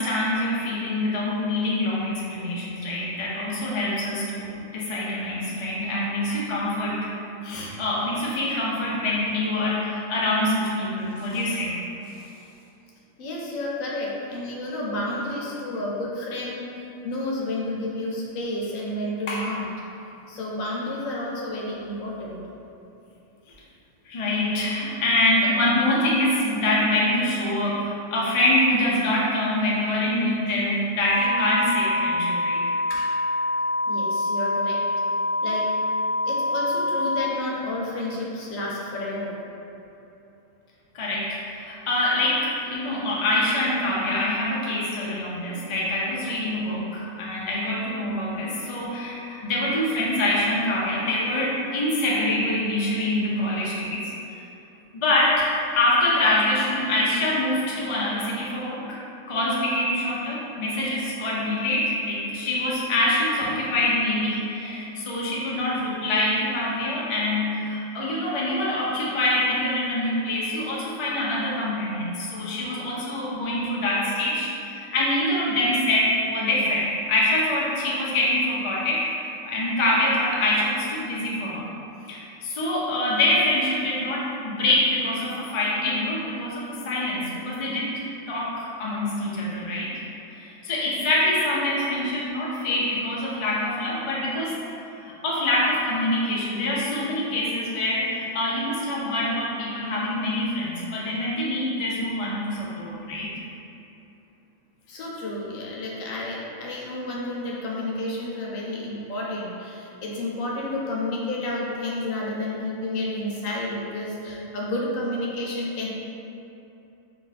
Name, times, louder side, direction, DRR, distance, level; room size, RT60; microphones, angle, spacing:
voice 1, 0.0-7.1 7.4-11.8 19.3-19.5 24.1-32.6 40.9-54.1 54.9-59.0 59.3-81.7 82.1-87.9 88.3-89.9 90.3-94.6 95.0-103.3, left 1 dB, 55° left, -5 dB, 0.3 m, -25 dB
voice 2, 12.1-12.5 13.2-16.7 17.0-19.6 20.3-22.4 32.8-33.2 33.9-34.8 35.4-35.7 36.2-39.4 42.8-42.9 46.5-46.6 104.9-115.9, left 1 dB, 80° left, -4 dB, 1.0 m, -31 dB
sound 1, 31.0-37.2, left 1 dB, 70° right, 1.0 m, -25 dB
2.7 x 2.5 x 4.0 m, 2.8 s
omnidirectional pair, 1.4 m